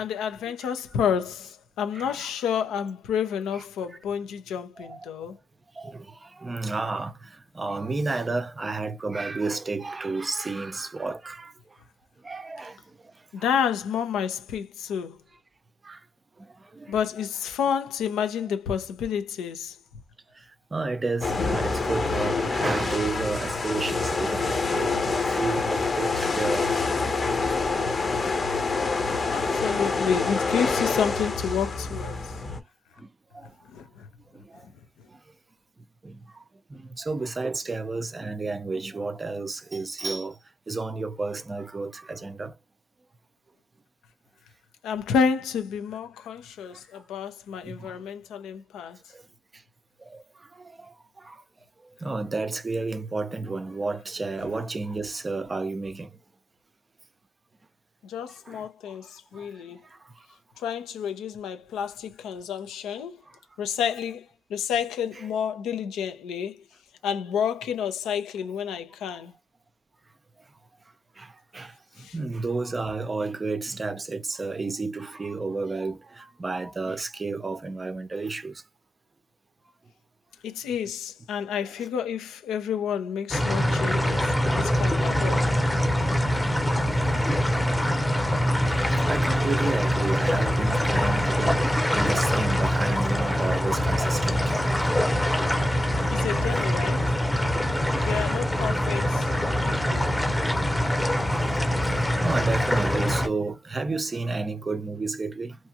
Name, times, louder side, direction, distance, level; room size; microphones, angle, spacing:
voice 1, 0.0-5.4 13.3-15.2 16.9-19.8 29.3-32.3 33.7-34.1 44.8-49.0 58.0-59.8 60.6-63.1 63.6-64.2 64.5-66.6 67.0-69.3 72.0-72.1 80.4-85.5 96.1-97.1 98.0-99.3 99.6-100.1, left 7 dB, 85° left, 0.7 m, -29 dB
voice 2, 1.9-2.3 3.9-4.0 4.8-5.1 5.8-11.5 12.2-12.8 13.4-13.5 15.8-16.0 16.4-16.9 20.4-20.5 20.7-26.9 32.5-32.6 33.0-33.1 33.3-33.5 34.3-34.7 36.0-36.4 36.7-40.4 40.7-42.5 47.6-47.9 49.1-49.2 50.0-50.2 50.5-51.4 52.0-56.1 58.5-58.7 59.3-59.5 59.9-60.0 65.2-65.3 71.2-78.6 81.6-81.9 86.7-87.0 87.4-87.7 88.2-94.5 97.9-98.1 98.7-98.8 99.8-100.1 101.2-105.6, right 3 dB, 25° right, 0.5 m, -32 dB
sound 1, 21.2-32.6, left 4 dB, 35° left, 0.9 m, -26 dB
sound 2, 83.3-103.3, equal, 10° left, 0.9 m, -24 dB
2.8 x 2.4 x 2.8 m
cardioid pair, 90°, 0 cm